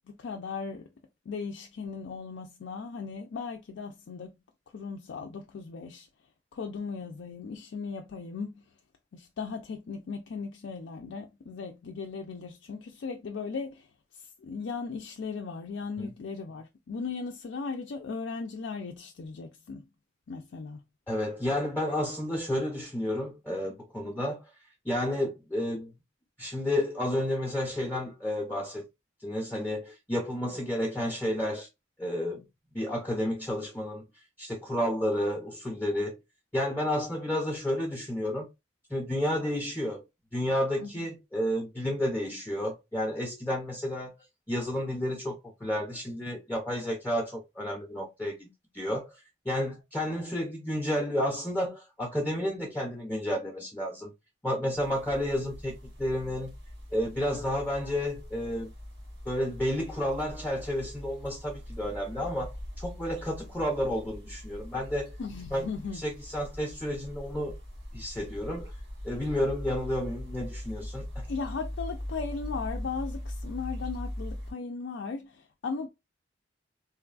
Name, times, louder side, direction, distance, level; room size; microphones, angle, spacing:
voice 1, 0.1-0.9 1.3-4.3 4.7-6.1 6.5-8.6 9.1-13.9 14.1-19.8 20.3-20.8 40.8-41.1 65.2-66.0 71.3-75.9, left 5 dB, 75° left, 0.4 m, -37 dB
voice 2, 21.1-24.5 24.8-26.0 26.4-28.9 29.2-31.7 32.0-32.4 32.7-34.0 34.4-36.2 36.5-38.5 38.9-40.0 40.3-44.1 44.5-49.1 49.5-54.1 54.4-56.5 56.9-58.7 59.3-65.1 65.5-65.7 65.9-67.6 67.9-68.7 69.0-71.2, left 1 dB, 10° left, 0.5 m, -31 dB
sound 1, 54.7-74.5, left 1 dB, 90° right, 1.4 m, -41 dB
3.1 x 2.3 x 2.3 m
head